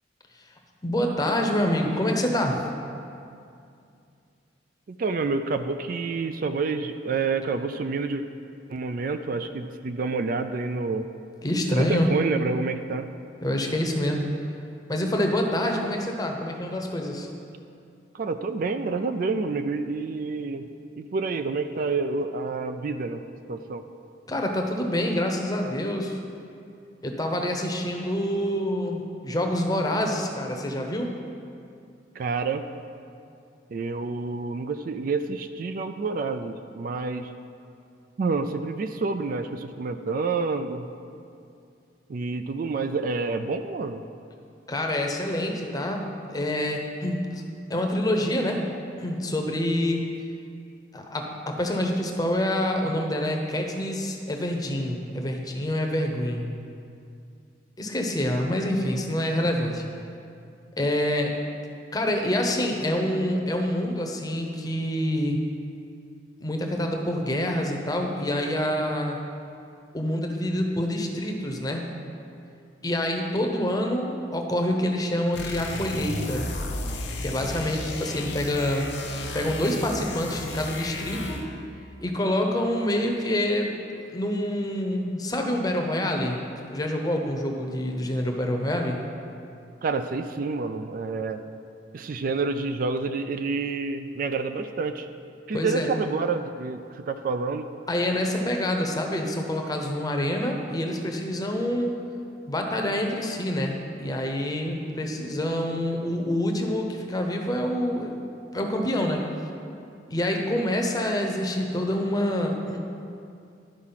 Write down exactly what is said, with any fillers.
Boa tarde, meu amigo. Como é que você tá? Então, meu amigo, acabou que sua voz é, acabou sumindo de um momento. Acho que se dar uma olhada aí no, Que no estranho. telefone, né, pra ver como é que tá. Eu acho que é isso mesmo. Mas eu falei, boa tarde, como é que você tá? Como é que anda as coisas? Cara, eu tô bem, graças a Deus, meu amigo. E, e por aí, como é que tá a a vida nessa situação? Cara, tá tudo bem, graças a Deus. Eu tava ali assistindo Jogos Vorazes, cara. Você já viu? Cara, eu nunca cheguei a assistir Jogos Vorazes, mas não, eu sempre vi sobre, né, as pessoas comentando e tudo mais. É, é bom, mano? Cara, é excelente, tá? É, é uma trilogia, né? Sobre. A, a personagem principal é a, o nome dela é Katniss Everdeen. Everdeen ou Evergreen? Esqueci ela, mas enfim, isso não é relevante. É, cara, e assim, é um, é um mundo assim que muito afetado por guerras e tal, e aí a, o mundo é dividido por distritos, né? E aí todo ano ocorre o que eles chamam de a colheita, que é basicamente, tipo assim, ele pega, pegam dois participantes de cada distrito e colocam um meio que num, sabe um Battle Royale? Tipo, já jogou algum jogo de, do gênero Battle Royale? Cara, sei sim, mano. É, esse gênero de jogos, ele, ele me agrada bastante. Fiquei Pois interessado é. agora do que que você tá falando. Aí é nessa pegada, sabe? Eles são colocados numa arena e eles precisam batalhar entre si, né? E aí precisam. O, o último que ficar vivo é o, é o campeão, né? E aí começa a existir toda uma,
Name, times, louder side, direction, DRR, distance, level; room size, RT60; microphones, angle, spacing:
voice 1, 0.8-2.6 11.4-12.1 13.4-14.3 14.9-17.3 24.3-26.2 27.0-31.2 44.7-47.4 47.7-48.7 49.0-50.0 50.9-56.5 57.8-59.8 60.8-61.3 61.9-65.4 66.4-69.2 69.9-71.8 72.8-76.5 77.2-78.9 79.3-81.4 82.0-83.7 84.0-86.4 86.7-89.0 95.5-95.9 97.9-101.9 102.5-108.2 108.5-109.2 110.1-112.8, left 1 dB, 20° left, 2 dB, 0.8 m, -26 dB
voice 2, 4.9-8.2 8.7-11.1 11.7-13.1 18.1-20.7 21.0-23.2 23.5-23.8 32.2-32.6 33.7-37.3 38.2-40.9 42.1-44.0 89.8-91.4 91.9-95.1 95.5-97.7, right 4 dB, 50° right, 9 dB, 0.3 m, -28 dB
sound 1, 75.3-81.6, left 2 dB, 75° left, 0.9 m, -34 dB
11.5 x 4.7 x 5.7 m, 2.5 s
head